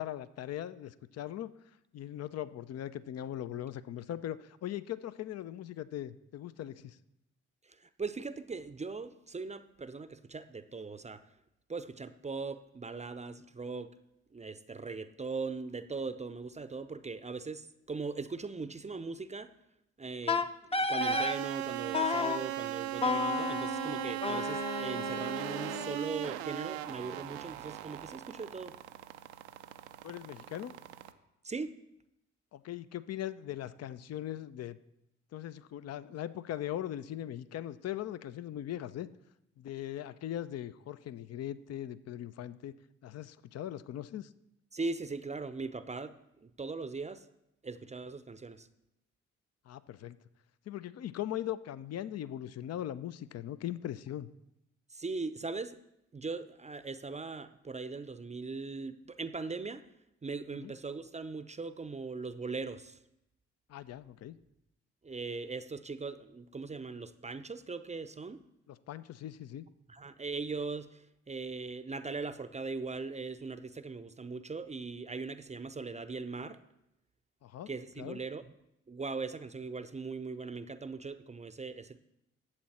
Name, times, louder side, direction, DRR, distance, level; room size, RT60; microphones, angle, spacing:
voice 1, 0.0-1.5 1.9-7.0 30.0-30.7 32.5-34.8 35.3-39.1 39.6-42.7 43.0-44.3 49.7-50.2 50.7-54.3 60.5-60.7 63.7-64.4 68.7-69.7 77.4-77.7 78.0-78.2, left 12 dB, 50° left, 15 dB, 0.6 m, -40 dB
voice 2, 7.6-11.2 11.7-13.9 14.3-19.5 20.0-28.8 31.4-31.7 44.7-46.1 46.4-47.3 47.6-48.7 54.9-55.8 56.1-59.8 60.2-63.0 65.0-68.4 69.9-76.6 77.7-78.4 78.9-82.0, right 4 dB, 20° right, 12 dB, 0.6 m, -40 dB
Wind instrument woodwind instrument, 20.3-21.4 21.9-22.4 23.0-26.0, left 4 dB, 20° left, 0.7 m, -32 dB
sound 1, 21.0-31.1, right 14 dB, 85° right, 0.5 m, -39 dB
11.5 x 7.7 x 4.3 m, 0.85 s
hypercardioid pair, 40°, 32 cm